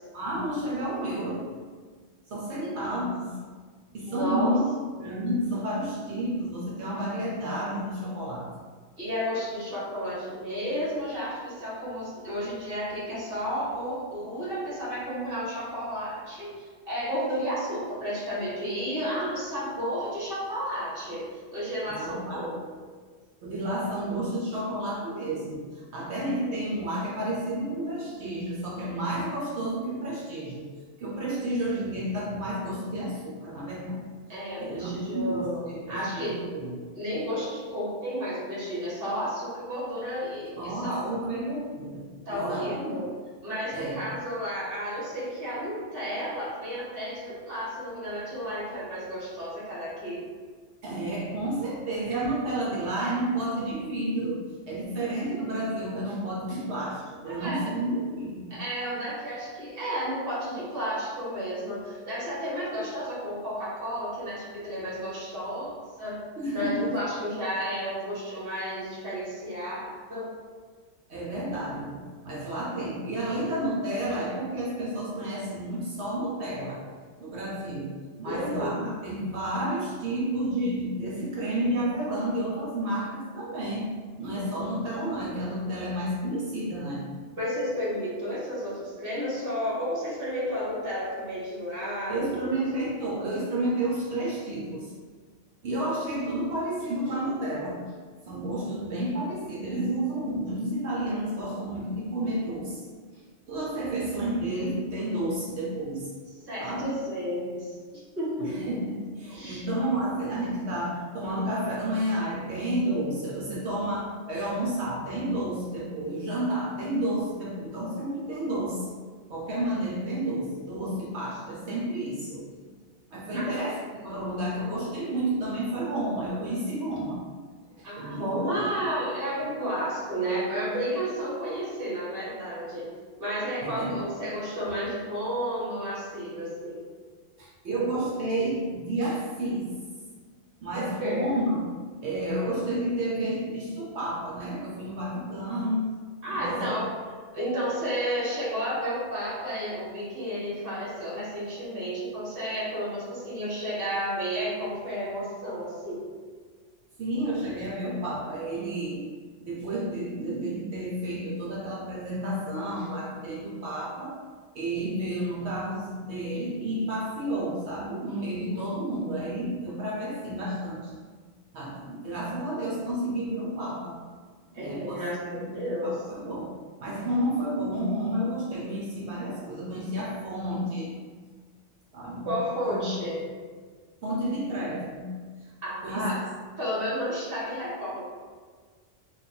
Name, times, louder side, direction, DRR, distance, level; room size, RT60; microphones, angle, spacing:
voice 1, 0.1-1.5 2.3-3.3 3.9-4.6 5.0-8.5 21.9-22.5 23.4-30.7 31.0-34.0 34.6-36.7 40.6-42.0 42.3-43.0 43.7-44.0 50.8-58.5 66.4-67.0 71.1-76.8 77.2-77.9 78.2-87.1 92.1-94.9 95.6-98.0 98.3-102.8 103.5-106.1 106.6-106.9 108.4-118.9 119.3-122.5 123.1-127.2 127.8-128.6 133.6-134.1 137.4-139.7 140.6-141.7 142.0-145.9 146.3-146.7 157.0-159.0 159.4-164.2 164.5-170.9 171.5-174.0 174.5-176.5 176.8-180.9 181.9-182.3 182.6-182.9 184.0-185.5 185.8-186.2, right 1 dB, 70° right, -5 dB, 0.9 m, -31 dB
voice 2, 4.1-4.6 9.0-22.7 34.3-36.4 36.9-41.1 42.2-43.1 43.4-50.2 57.3-57.7 58.5-66.2 66.5-70.3 78.2-78.8 87.4-92.5 106.4-108.8 109.3-109.6 123.3-123.7 124.6-124.7 127.8-132.8 133.2-136.8 140.7-141.3 146.2-146.9 147.3-156.0 174.5-176.0 182.2-183.2 185.6-186.2 186.6-188.1, equal, 50° right, -8 dB, 1.5 m, -32 dB
3.3 x 2.2 x 4.2 m, 1.5 s
omnidirectional pair, 1.2 m